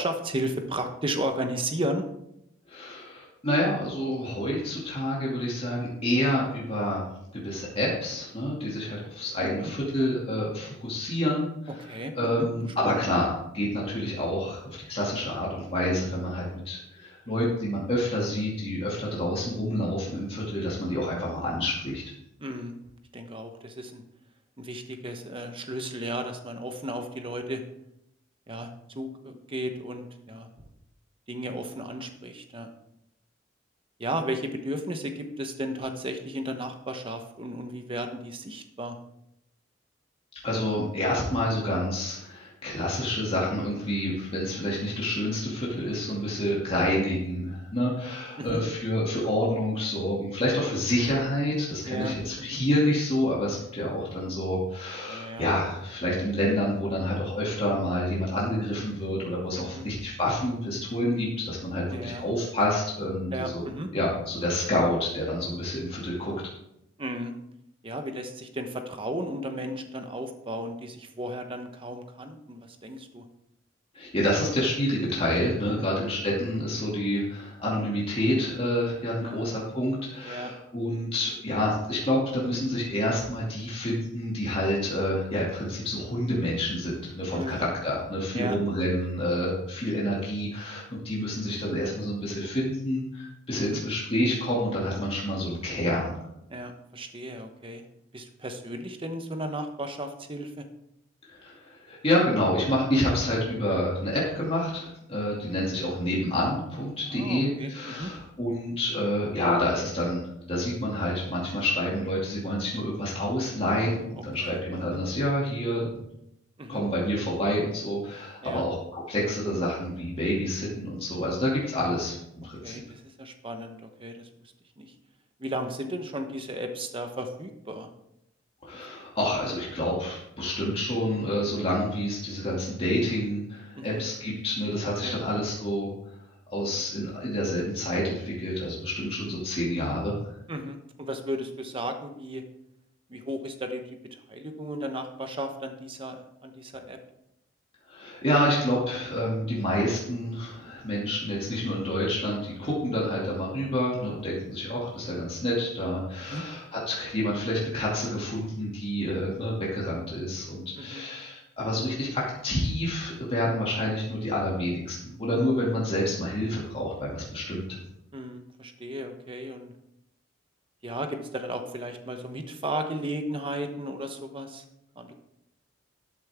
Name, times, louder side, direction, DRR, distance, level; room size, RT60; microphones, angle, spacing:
voice 1, 0.0-2.0 9.4-9.7 11.8-12.5 12.8-13.0 22.4-22.7 23.1-24.0 24.6-27.6 28.5-28.7 28.9-30.5 31.3-32.7 34.0-39.0 48.4-48.6 51.8-52.6 55.1-55.5 59.6-59.8 61.9-62.2 63.3-63.9 67.0-67.3 67.8-73.3 75.6-75.9 79.2-79.5 80.2-80.5 87.3-87.6 88.3-88.6 88.9-89.1 93.6-93.8 96.5-97.8 98.1-100.6 107.1-108.1 114.2-114.6 114.9-115.0 116.6-116.8 118.4-118.6 122.6-124.9 125.4-127.9 133.8-134.0 134.8-135.2 140.5-142.4 143.1-147.0 156.3-156.4 160.8-161.0 165.3-165.5 168.1-169.7 170.8-174.6 175.0-175.1, right 1 dB, 30° right, 7 dB, 1.1 m, -35 dB
voice 2, 2.7-7.0 7.3-11.5 12.2-22.0 40.4-66.3 73.9-96.1 101.3-116.0 116.7-122.2 122.4-122.8 128.6-135.9 136.5-140.3 147.9-167.8, left 1 dB, 30° left, -5 dB, 2.5 m, -28 dB
13.0 x 8.6 x 3.6 m, 0.80 s
head